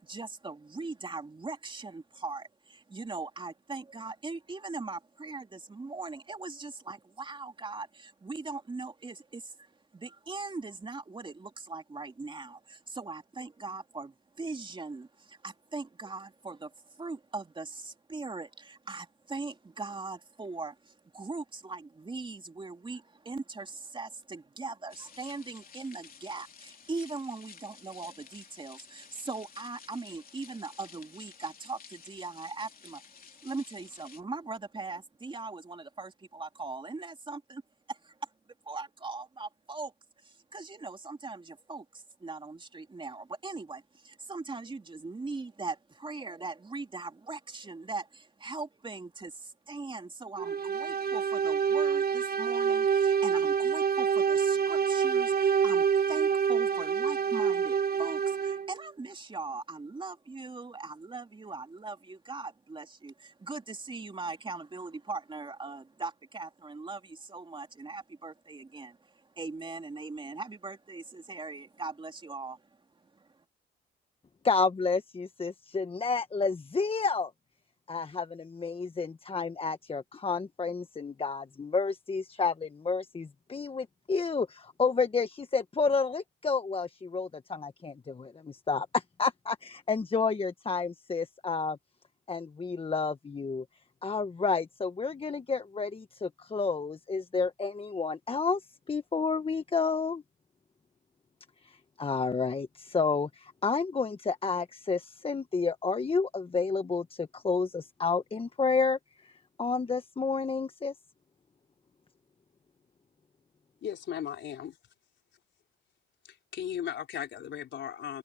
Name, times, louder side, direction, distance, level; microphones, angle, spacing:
voice 1, 0.0-33.0 33.4-37.6 37.9-38.3 38.6-39.9 40.2-72.6 73.0-73.3, right 3 dB, 25° right, 3.1 m, -40 dB
sound 1, 24.9-34.2, left 6 dB, 45° left, 4.0 m, -53 dB
sound 2, 50.4-58.8, right 7 dB, 50° right, 1.5 m, -27 dB
voice 2, 74.4-77.3 77.9-91.8 92.3-93.6 94.0-98.6 98.9-100.2 101.6-109.0 109.6-110.9, left 4 dB, 30° left, 1.3 m, -30 dB
voice 3, 113.8-114.8 116.2-118.2, left 9 dB, 65° left, 4.5 m, -37 dB
cardioid pair, 90°, 20 cm